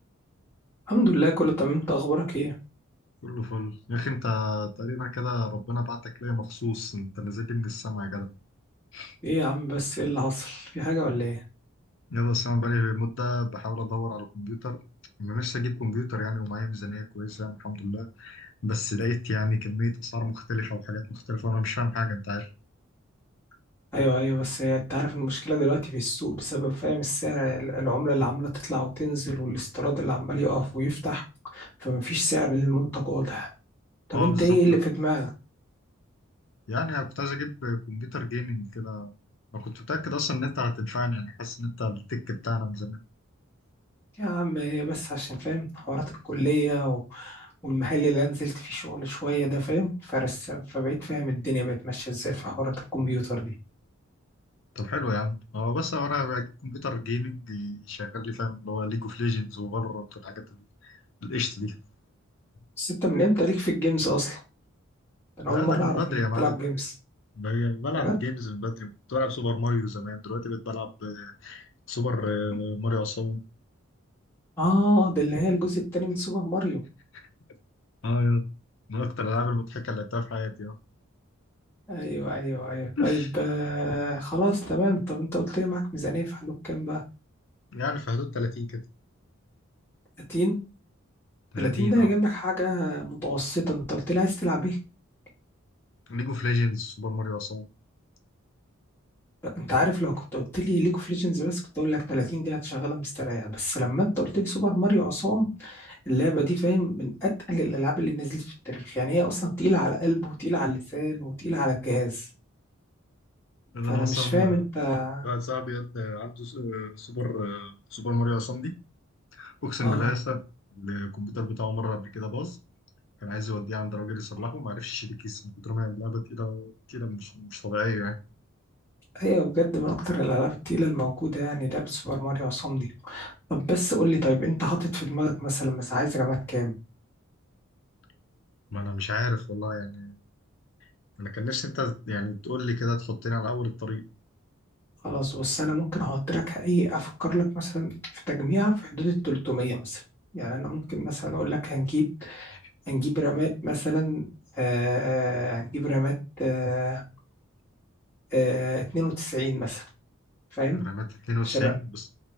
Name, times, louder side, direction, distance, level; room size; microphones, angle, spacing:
voice 1, 0.9-2.5 9.2-11.4 23.9-31.2 31.5-33.5 34.1-35.3 44.2-53.5 62.8-64.4 65.4-66.9 68.0-68.1 74.6-76.8 81.9-87.0 90.3-90.6 91.6-94.8 99.5-112.2 113.9-115.3 119.8-120.1 129.2-136.7 145.0-147.9 148.3-150.0 150.3-152.6 152.9-154.2 154.6-157.0 158.3-159.8 160.5-160.8 161.4-161.7, equal, 10° left, 1.4 m, -27 dB
voice 2, 3.2-8.3 8.9-9.2 12.1-14.8 15.2-22.5 34.1-34.8 36.7-39.1 39.5-43.0 54.8-60.4 60.8-61.7 65.5-66.5 67.3-73.4 78.0-78.4 78.9-80.7 83.0-83.3 87.7-88.8 91.5-92.1 96.1-97.7 113.7-114.6 115.2-118.7 119.3-120.4 120.7-122.6 123.2-128.2 138.7-140.2 141.2-144.0 152.5-152.6 160.7-162.1, left 3 dB, 60° left, 0.6 m, -30 dB
2.9 x 2.6 x 3.1 m
head